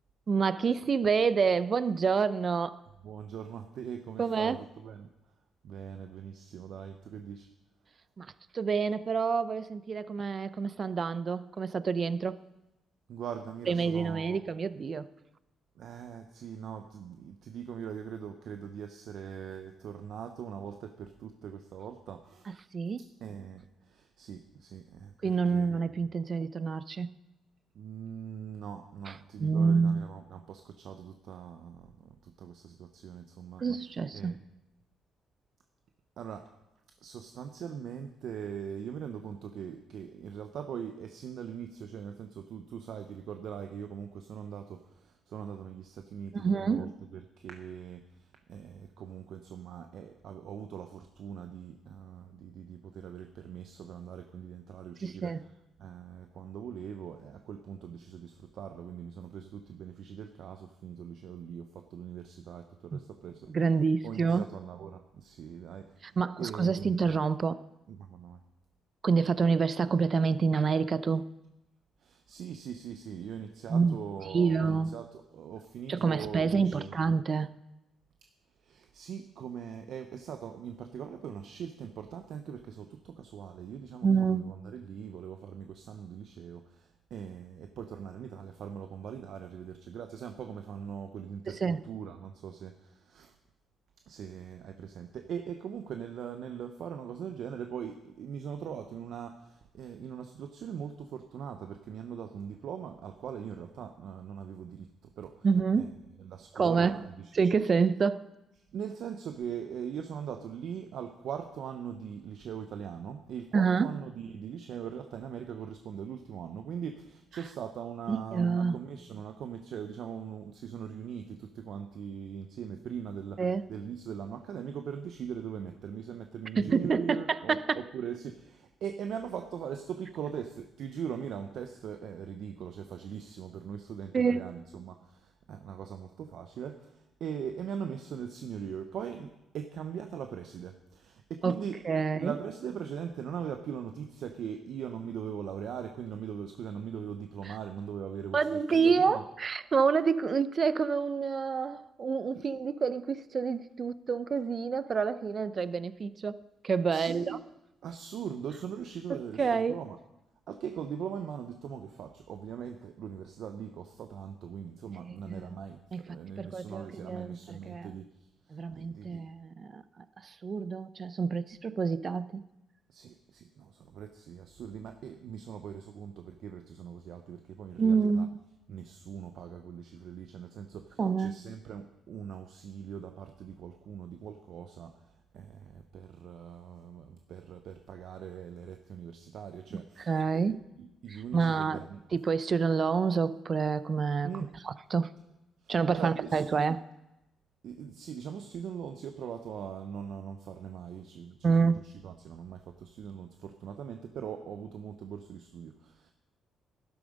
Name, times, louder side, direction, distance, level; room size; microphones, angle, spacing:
voice 1, 0.3-2.8 4.2-4.6 8.2-12.4 13.7-15.1 22.7-23.0 25.2-27.1 29.1-29.2 29.4-30.1 33.6-34.4 46.3-46.9 55.0-55.4 62.9-63.0 63.5-64.4 66.0-67.6 69.0-71.3 73.7-74.0 74.3-75.0 75.9-77.5 84.0-84.5 91.5-91.8 105.4-106.0 106.6-107.0 107.3-108.3 113.5-113.9 118.1-118.8 123.4-123.6 126.6-127.8 134.1-134.5 141.4-142.3 147.5-147.6 148.3-156.4 156.6-157.4 159.1-159.8 165.0-165.6 165.9-167.9 168.5-172.4 177.8-178.3 181.0-181.3 190.0-190.6 191.1-191.8 192.1-195.1 195.7-196.8 201.4-201.8, right 5 dB, 45° right, 0.6 m, -28 dB
voice 2, 3.0-5.1 5.6-7.5 13.1-14.4 15.8-22.5 23.2-25.8 27.7-33.6 34.1-34.4 36.2-36.5 37.0-55.3 55.8-63.5 64.0-67.0 67.9-68.4 72.0-77.0 78.6-93.3 94.1-105.5 105.8-105.9 106.2-107.3 108.7-123.4 123.7-149.2 152.3-152.5 156.9-157.4 157.8-160.0 160.5-168.1 168.5-169.2 172.9-178.3 178.7-185.1 185.3-192.0 194.2-194.5 195.6-196.6 197.6-206.1, right 8 dB, 70° right, 0.8 m, -41 dB
12.0 x 11.5 x 5.3 m
cardioid pair, 90°, 0 cm